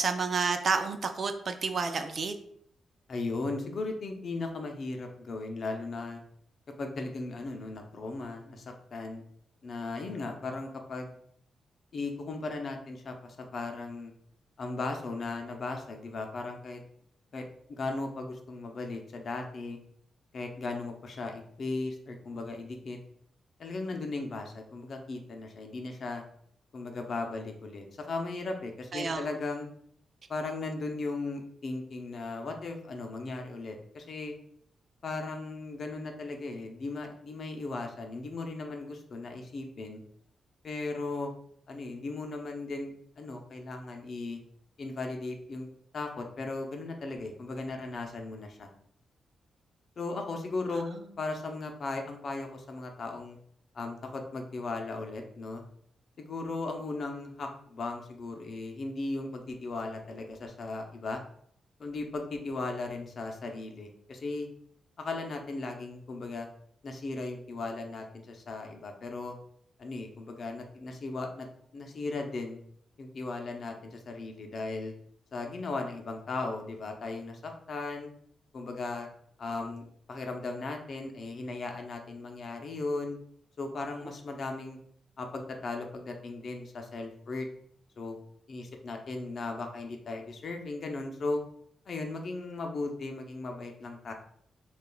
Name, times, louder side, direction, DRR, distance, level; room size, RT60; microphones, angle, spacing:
voice 1, 0.0-2.3 28.9-29.4 50.7-51.1, right 4 dB, 50° right, 7 dB, 0.4 m, -30 dB
voice 2, 3.1-6.2 6.8-9.2 9.6-11.1 11.9-14.1 14.6-16.8 17.3-19.8 20.3-23.0 23.6-26.2 26.7-29.7 30.3-34.3 35.0-40.0 40.6-41.3 41.7-44.4 44.8-45.7 45.9-48.7 50.0-50.9 51.2-53.4 53.7-55.6 56.2-61.2 61.8-64.5 65.0-66.5 66.8-69.4 69.8-71.5 71.7-72.6 73.0-74.9 75.3-78.1 78.5-79.1 79.4-83.2 83.6-84.8 85.2-87.5 88.0-88.2 88.5-91.4 91.9-94.1, left 3 dB, 55° left, 4 dB, 0.6 m, -37 dB
6.5 x 2.4 x 2.3 m, 0.67 s
cardioid pair, 110°, 0 cm